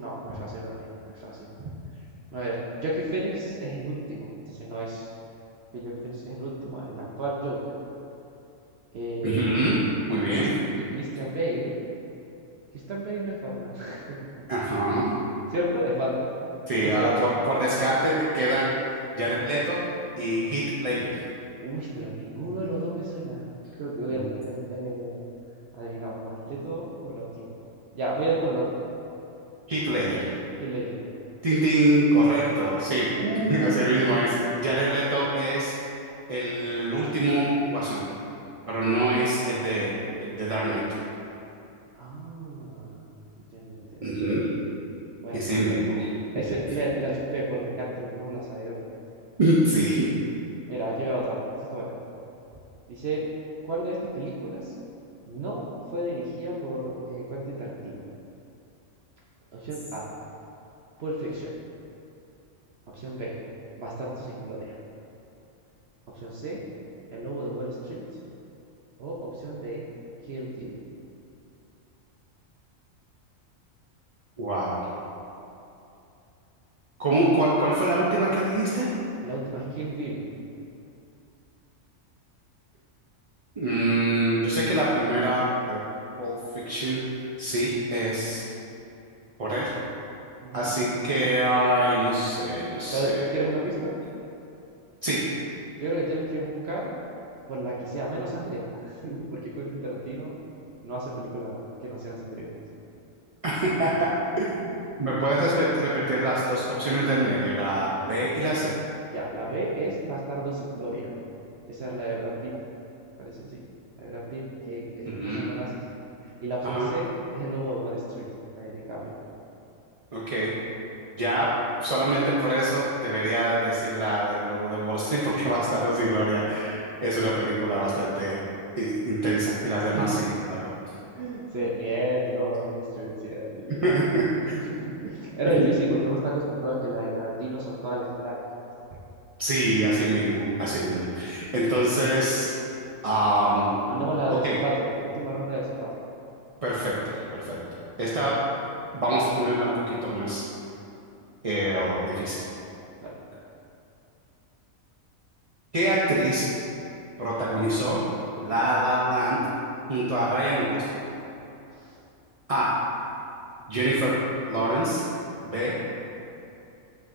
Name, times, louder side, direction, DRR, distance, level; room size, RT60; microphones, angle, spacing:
voice 1, 0.0-1.5 2.3-5.1 5.7-7.6 8.9-9.7 10.2-10.5 10.9-11.8 12.7-14.4 15.5-16.3 16.8-17.1 21.6-23.4 23.8-25.2 25.7-27.5 27.9-28.7 30.6-30.9 33.2-34.4 41.9-43.0 43.5-44.0 45.2-45.4 46.3-48.8 50.7-51.4 51.7-51.9 52.9-53.2 53.6-54.7 55.3-58.0 59.5-60.1 61.0-61.5 62.9-63.3 63.8-64.7 66.1-66.6 67.1-68.0 69.0-69.8 70.2-70.8 79.2-80.2 90.4-90.7 92.9-93.9 95.8-96.9 97.5-100.3 100.8-102.5 109.1-111.1 111.7-112.5 113.2-113.6 114.0-115.7 116.4-118.3 118.6-119.1 129.9-130.2 131.1-133.8 134.5-138.5 143.9-146.0 153.0-153.2 161.7-162.0, right 1 dB, 55° right, -5 dB, 0.9 m, -31 dB
voice 2, 9.2-9.7 10.1-10.5 14.5-15.1 16.7-19.8 20.2-21.2 24.1-24.3 29.7-30.3 31.4-33.1 33.5-35.7 36.3-38.0 38.7-40.8 44.0-44.4 45.3-46.1 49.4-50.1 74.4-74.8 77.0-78.9 83.6-85.8 86.2-87.0 87.4-88.4 89.4-89.7 90.5-93.2 95.0-95.2 103.4-104.1 104.4-108.7 115.1-115.4 116.6-116.9 120.1-120.5 121.1-121.5 121.8-128.4 128.8-130.6 133.8-134.5 135.6-135.7 139.4-142.5 143.0-143.8 144.4-144.6 146.6-147.6 148.0-148.3 148.9-150.4 151.4-152.4 155.7-156.4 157.2-158.0 158.4-159.4 159.9-161.0 162.5-162.7 163.7-164.2 164.5-165.0 165.4-165.7, right 1 dB, 40° right, -7 dB, 0.5 m, -25 dB
7.3 x 6.1 x 2.6 m, 2.7 s
omnidirectional pair, 1.4 m